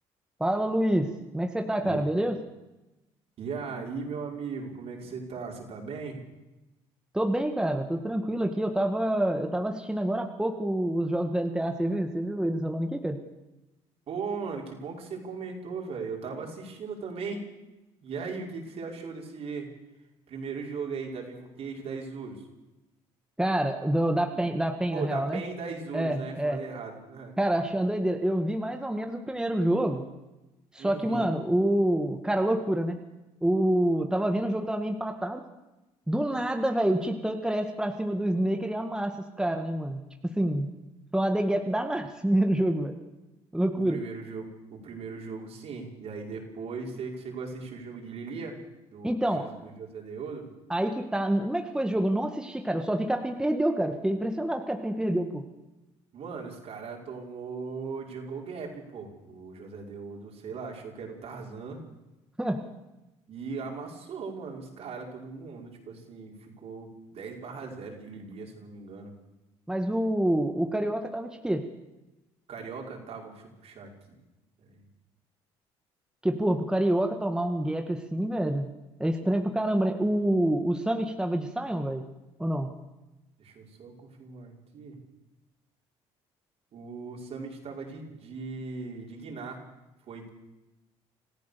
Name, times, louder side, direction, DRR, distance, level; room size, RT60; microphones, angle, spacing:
voice 1, 0.4-2.4 7.1-13.2 23.4-25.4 25.9-26.6 27.4-30.0 30.7-33.0 33.4-35.4 36.1-40.7 41.1-43.0 43.5-44.0 49.0-49.5 50.7-55.4 62.4-62.6 69.7-71.7 76.2-78.7 79.0-82.0 82.4-82.7, right 1 dB, 5° right, 4 dB, 1.8 m, -27 dB
voice 2, 3.4-6.2 14.1-17.4 18.0-19.7 20.3-22.5 24.9-27.4 30.8-31.3 43.8-48.6 48.9-50.5 56.1-61.8 63.3-69.1 72.5-74.2 74.6-74.9 83.4-85.0 86.7-89.7 90.0-90.3, right 4 dB, 60° right, 0 dB, 5.6 m, -38 dB
26.5 x 14.5 x 6.9 m, 1.0 s
supercardioid pair, 90°, 12 cm